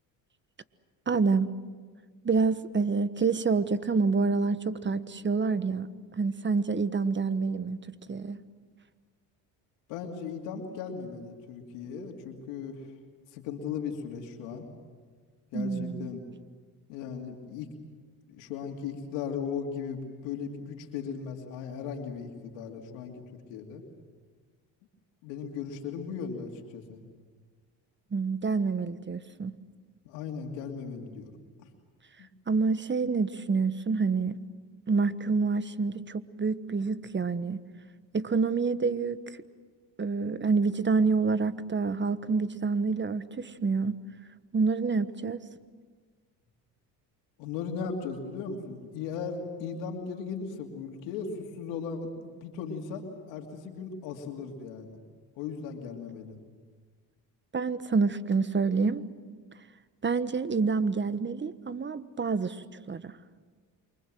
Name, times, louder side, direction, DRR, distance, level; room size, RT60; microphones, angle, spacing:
voice 1, 1.1-1.5 2.2-7.8 8.1-8.4 15.5-16.1 28.1-29.5 32.5-34.4 34.9-37.6 38.1-39.2 40.0-43.9 44.5-45.4 57.5-59.0 60.0-63.1, right 4 dB, 25° right, 14 dB, 1.3 m, -27 dB
voice 2, 9.9-12.9 13.3-14.7 15.5-16.2 16.9-17.7 18.3-23.2 23.5-23.8 25.2-27.0 30.0-31.7 32.2-32.3 47.4-55.0 55.4-56.4, left 6 dB, 90° left, 2 dB, 2.9 m, -37 dB
28.5 x 24.0 x 7.8 m, 1.5 s
supercardioid pair, 80°, 43 cm